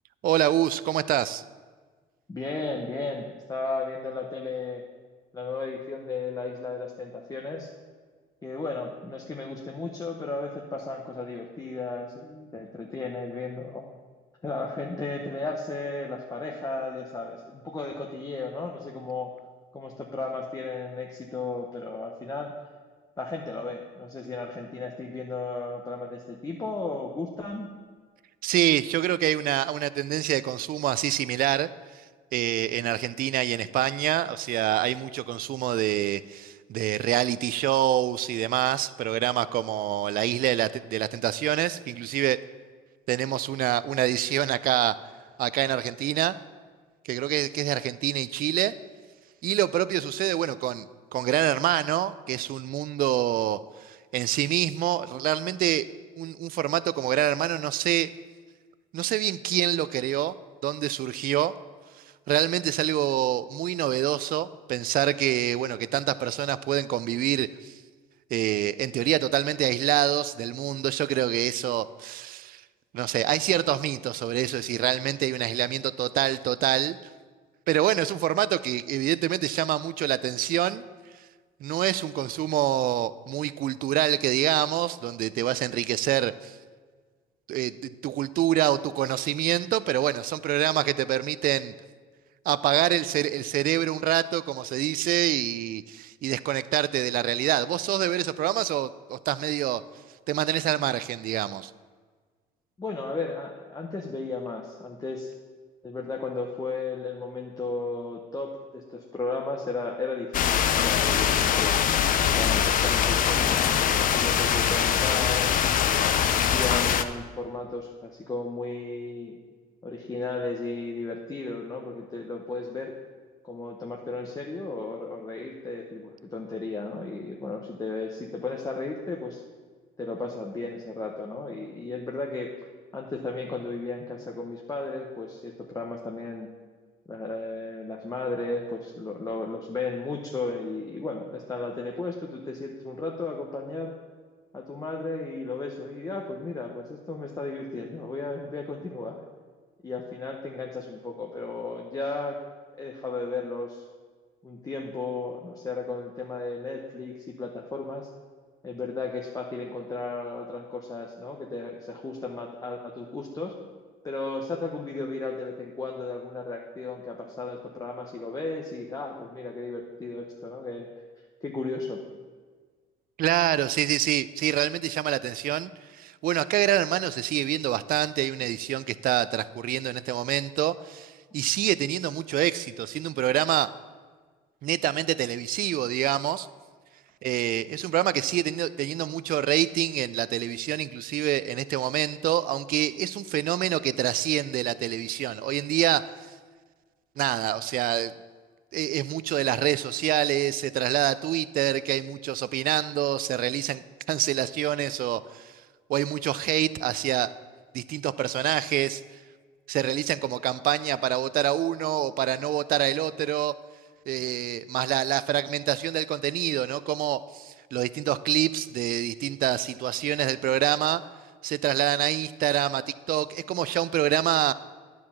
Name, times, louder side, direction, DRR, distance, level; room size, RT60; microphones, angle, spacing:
voice 1, 0.2-1.4 28.4-31.7 32.3-42.4 43.1-44.9 45.4-46.3 47.1-48.7 49.4-55.9 56.2-58.1 58.9-60.3 60.6-61.5 62.3-67.8 68.3-72.6 72.9-77.0 77.7-80.8 81.6-86.6 87.5-91.7 92.5-99.8 100.3-101.7 173.2-175.7 176.0-183.7 184.6-186.5 187.2-196.1 197.2-198.1 198.7-203.8 204.1-205.5 205.9-207.3 207.7-209.0 209.7-213.5 214.1-221.0 221.4-224.5, right 13 dB, 60° right, 17 dB, 0.4 m, -26 dB
voice 2, 2.3-4.8 5.3-7.7 8.4-13.9 14.4-19.3 19.7-22.5 23.2-27.7 102.8-105.3 105.8-111.8 112.3-115.6 116.3-119.4 119.8-123.0 123.5-129.4 130.0-132.5 132.9-136.5 137.1-143.9 144.5-149.2 149.8-152.4 152.8-153.9 154.4-158.1 158.6-163.5 164.0-170.9 171.4-172.0, left 3 dB, 20° left, 0 dB, 0.9 m, -34 dB
sound 1, 110.3-117.0, left 9 dB, 55° left, 0.6 m, -23 dB
10.0 x 4.7 x 7.1 m, 1.5 s
cardioid pair, 110°, 17 cm